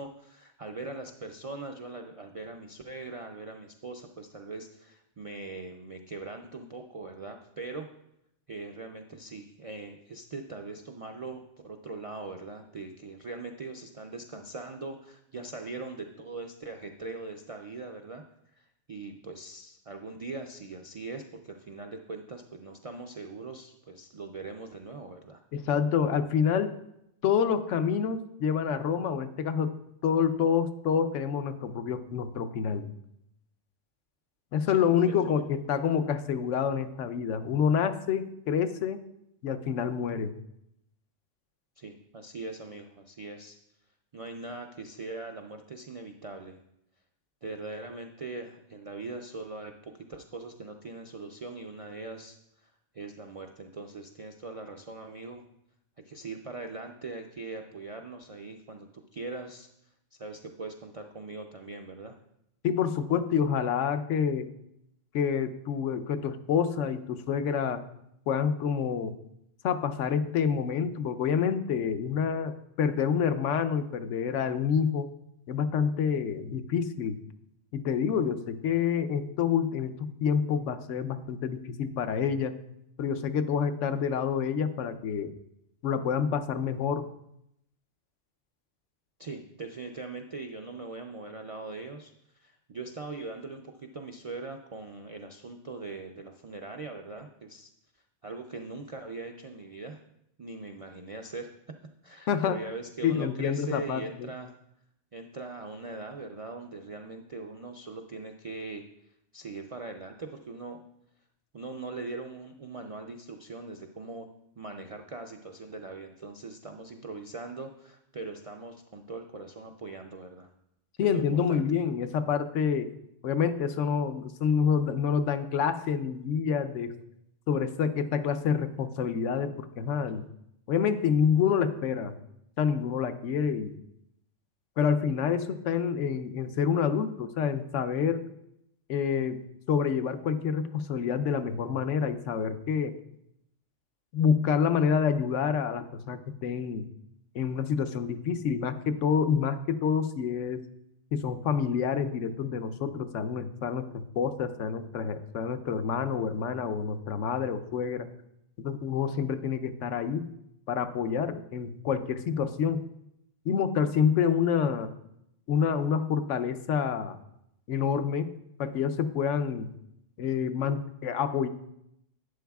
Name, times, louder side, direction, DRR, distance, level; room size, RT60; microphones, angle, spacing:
voice 1, 0.0-7.9 8.5-18.2 18.6-25.4 34.7-35.1 41.8-43.6 44.1-46.6 47.4-52.4 52.6-55.4 56.1-59.7 60.1-62.2 89.2-97.7 98.2-100.0 100.4-101.5 102.0-104.5 105.1-108.8 109.3-110.8 111.5-114.3 114.6-120.5 121.0-121.6, right 3 dB, 55° right, 4 dB, 0.3 m, -41 dB
voice 2, 25.5-26.7 27.2-29.8 30.0-32.9 34.5-39.0 39.4-40.3 62.6-64.5 65.1-67.8 68.3-69.1 69.6-75.1 75.5-77.2 77.7-82.6 83.0-85.3 85.8-87.1 102.3-102.6 103.0-104.3 121.0-122.9 123.2-126.9 127.5-130.2 130.7-132.1 132.6-133.8 134.8-138.3 138.9-139.4 139.7-142.9 144.1-146.9 147.3-150.6 151.1-158.1 158.6-160.3 160.7-162.8 163.4-164.9 165.5-167.2 167.7-168.3 168.6-169.7 170.2-171.5, left 7 dB, 80° left, 10 dB, 1.0 m, -28 dB
11.0 x 9.0 x 2.3 m, 0.79 s
omnidirectional pair, 1.3 m